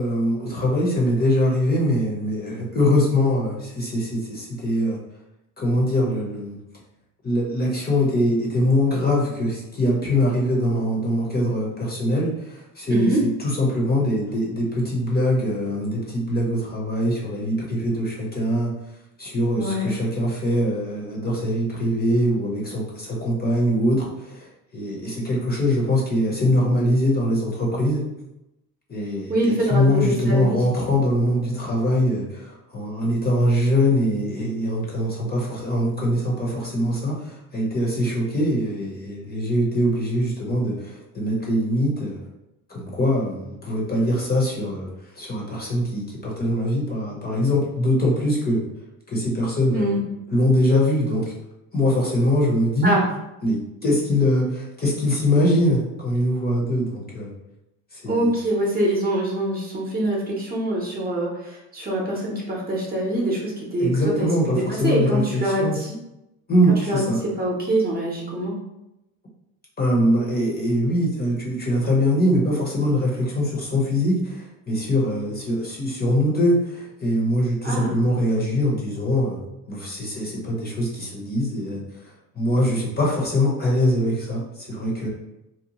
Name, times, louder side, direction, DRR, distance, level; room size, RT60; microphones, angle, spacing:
voice 1, 0.0-5.0 5.6-6.6 7.2-13.1 13.4-18.7 19.2-28.0 28.9-42.2 42.7-48.6 49.1-50.0 50.3-51.3 51.7-52.9 53.4-57.3 57.9-58.3 63.8-65.8 66.5-67.2 69.8-79.4 79.7-85.1, equal, 25° left, -3 dB, 0.7 m, -22 dB
voice 2, 12.9-13.2 19.5-19.9 29.3-30.6 49.7-50.0 52.8-53.0 58.1-63.9 64.2-65.9 66.9-68.5 77.6-77.9, right 1 dB, 25° right, -4 dB, 0.8 m, -24 dB
2.7 x 2.1 x 2.9 m, 0.90 s
cardioid pair, 105°, 36 cm